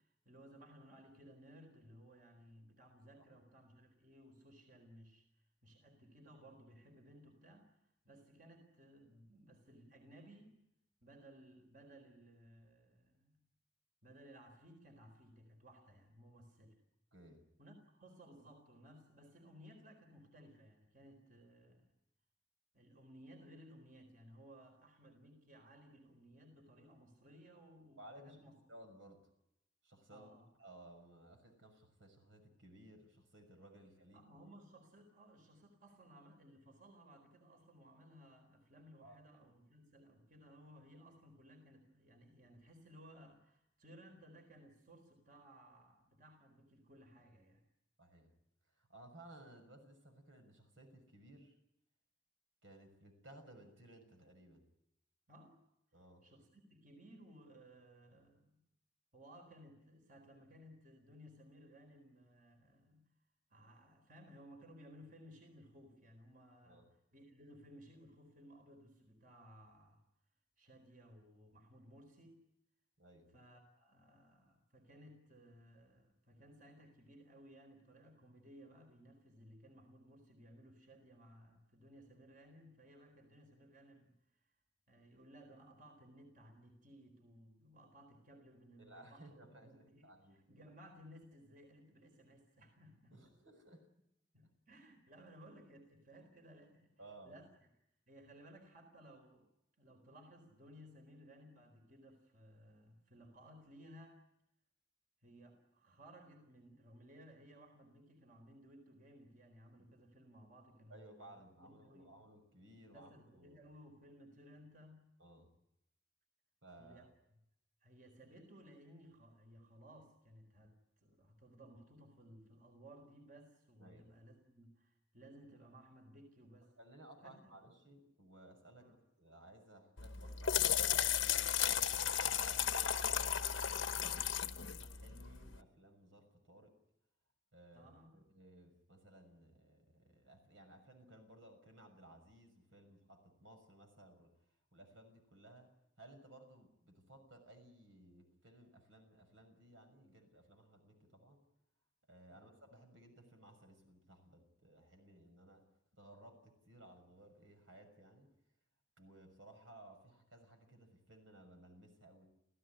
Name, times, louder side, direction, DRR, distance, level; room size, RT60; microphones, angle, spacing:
voice 1, 0.0-5.2 5.6-10.6 11.0-13.4 14.0-16.8 17.6-21.9 22.7-28.5 30.1-30.5 34.1-47.6 55.3-55.6 56.2-58.6 59.1-63.0 63.5-70.0 70.6-72.4 73.3-84.5 84.9-89.3 89.6-93.2 94.3-96.9 97.2-97.5 98.1-99.5 99.8-104.2 105.2-112.1 112.7-115.0 116.8-117.1 117.8-126.7 127.2-127.6 128.8-129.0 137.7-138.1 152.3-152.5, equal, 45° right, 5 dB, 4.2 m, -60 dB
voice 2, 28.0-28.4 28.7-29.2 29.8-30.3 30.6-34.3 39.0-39.2 48.0-48.3 48.7-51.6 52.6-54.6 55.9-56.2 66.6-66.9 73.0-73.3 88.8-90.7 93.1-93.9 97.0-97.3 109.8-109.9 110.9-113.6 115.2-115.5 116.6-117.1 123.8-124.0 126.8-131.5 131.8-136.7 137.5-144.3 144.7-145.7 146.0-151.4 152.1-155.6 155.9-158.3 159.0-162.3, right 1 dB, 75° right, 6 dB, 6.4 m, -59 dB
sound 1, 130.0-135.6, left 9 dB, 80° left, 1.1 m, -35 dB
28.0 x 16.0 x 9.9 m, 0.84 s
head